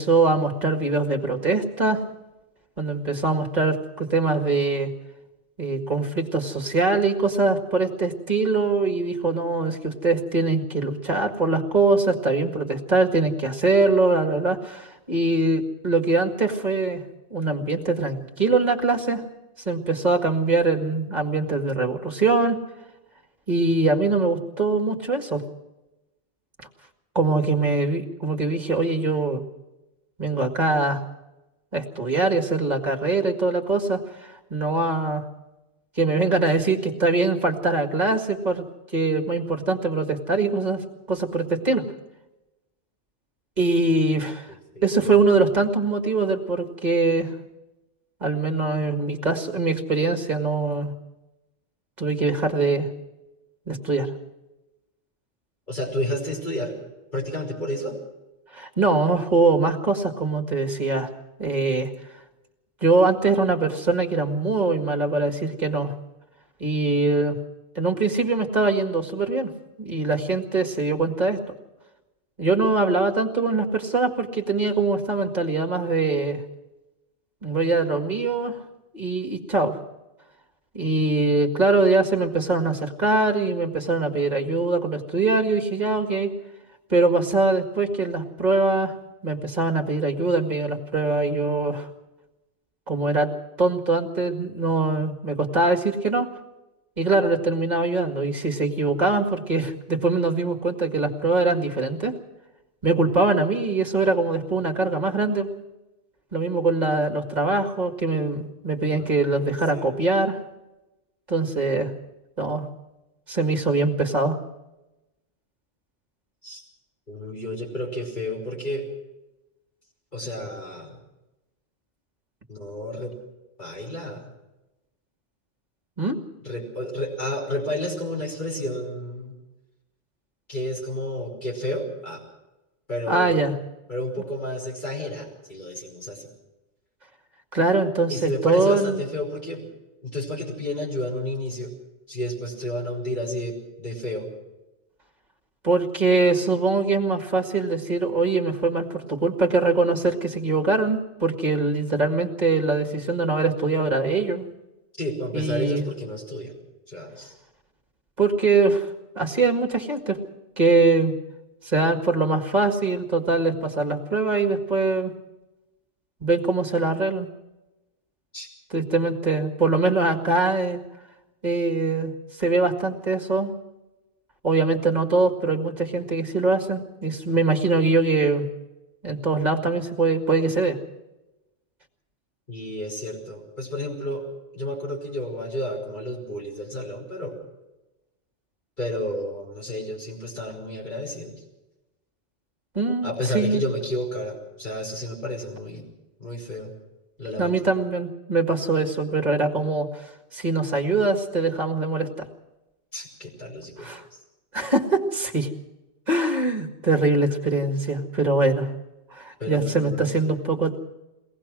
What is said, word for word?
empezó a mostrar videos de protesta, cuando empezó a mostrar temas de eh, conflictos sociales y cosas por este estilo, y dijo, no, es que ustedes tienen que luchar por las cosas, está bien protestar, tienen que hacerlo, bla, bla, bla. Y lo que antes fue un ambiente tranquilo en la clase, se empezó a cambiar en ambientes de revolución, y a mí no me gustó mucho eso. Como que me vi- como que dije, oye, yo vengo acá a estudiar y hacer la carrera y toda la cosa, no a que me vengan a decir que está bien faltar a clase porque es muy importante protestar y cosas, cosas por este estilo. Y ese fue uno de los tantos motivos del por qué, al menos en mi caso, en mi experiencia, no tuve que dejar de, de estudiar. O sea, tú dejaste de estudiar prácticamente por eso. No, hubo más cosas, como te decía. Eh, yo antes era una persona que era muy mala para decir que no. Y eh, en un principio me estaba yendo súper bien. Y la gente se dio cuenta de esto. Yo no hablaba tanto con las personas porque tenía como esta mentalidad más de voy a lo mío y, y chao. Y claro, ya se me empezaron a acercar y me empezaron a pedir ayuda con estudiar. Yo dije, ya, ok. Pero pasaba después que en las pruebas me empezaban a pedir ayuda en medio de las pruebas y yo, como era tonto antes, no me costaba decir que no. Y claro, les terminaba ayudando. Y si se equivocaban, porque después nos dimos cuenta que las pruebas eran diferentes, me culpaban a mí y eso era como después una carga más grande. Lo mismo con la- los trabajos, que me, me pedían que los dejara Sí. copiar. Entonces, no, se me hizo bien pesado. Uy, oye, pero qué feo, porque, o sea, no, repaila. ¿Mm? Re- re- ah, repaila es como una expresión que es como qué feo, ah, Ah, ya. pero, pero un poco más exagerada, si lo decimos así. Claro, Y sí entonces me parece todo bastante el- feo porque, entonces, ¿para qué te piden ayuda en un inicio si después te van a hundir así de, de feo? Porque supongo que es más fácil decir, oye, me fue mal por tu culpa que reconocer que se equivocaron, porque literalmente la decisión de no haber estudiado era de ellos. Sí, para empezar ellos Y porque no estudian. O sea, porque así hay mucha gente que se dan por lo más fácil, total es pasar las pruebas y después ven cómo se las arreglan. Tristemente, por lo menos acá eh, eh, se ve bastante eso. Obviamente no todos, pero hay mucha gente que sí lo hace. Y s- me imagino que yo que en todos lados también se puede, puede que se dé. y es cierto. Pues por ejemplo, yo me acuerdo que yo ayudaba como a los bullies del salón, pero, pero no sé, ellos siempre estaban muy agradecidos. A Mm, pesar de que yo me sí, equivocara. O sea, eso sí me parece muy, muy feo. Lo a mí lamento. también me pasó eso, pero era como, si nos ayudas, te dejamos de molestar. ¿Qué tal los hijos? Sí, terrible experiencia, pero bueno, ya Pero se bueno, me está haciendo un Renzo. poco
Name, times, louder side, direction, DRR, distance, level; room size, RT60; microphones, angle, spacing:
voice 1, 0.0-2.0 2.8-4.9 5.6-17.0 17.3-19.2 19.7-22.6 23.5-25.4 27.2-29.4 30.2-31.0 31.7-35.2 36.0-38.6 38.9-40.8 41.1-41.8 43.6-44.5 44.8-47.3 48.2-50.9 52.0-52.9 53.7-54.1 58.5-61.1 61.4-61.9 62.8-65.9 66.6-67.4 67.8-69.5 69.8-71.4 72.4-76.4 77.4-78.6 78.9-79.8 80.7-86.3 86.9-88.9 89.2-91.9 92.9-93.3 93.6-96.3 97.0-102.1 102.8-105.5 106.3-110.4 111.3-111.9 112.4-112.7 113.3-114.4 126.0-126.2 133.1-133.5 137.5-139.0 145.6-154.5 155.3-155.9 158.2-158.9 159.2-160.2 160.6-161.1 161.6-165.1 166.2-167.3 168.7-170.8 171.4-172.1 172.4-173.5 174.4-178.5 179.0-180.8 192.7-193.6 197.4-200.1 200.3-202.3 203.8-204.0 204.5-205.5 206.1-208.7 209.1-210.8, right 3 dB, 35° right, 5 dB, 2.1 m, -22 dB
voice 2, 44.5-45.1 55.7-56.8 57.1-58.0 108.9-110.0 116.4-116.6 117.1-118.9 120.1-121.0 122.5-123.2 123.6-124.3 126.4-129.3 130.5-132.2 132.9-133.4 133.9-136.3 138.1-139.6 140.0-141.7 142.1-144.3 155.0-156.5 156.9-157.3 168.3-168.5 182.5-184.3 184.5-187.4 188.8-191.4 193.0-195.9 196.2-196.7 197.2-197.6 202.9-203.9 209.4-210.1, left 1 dB, 40° left, -2 dB, 5.8 m, -31 dB
22.5 x 18.5 x 6.2 m, 1.0 s
omnidirectional pair, 1.2 m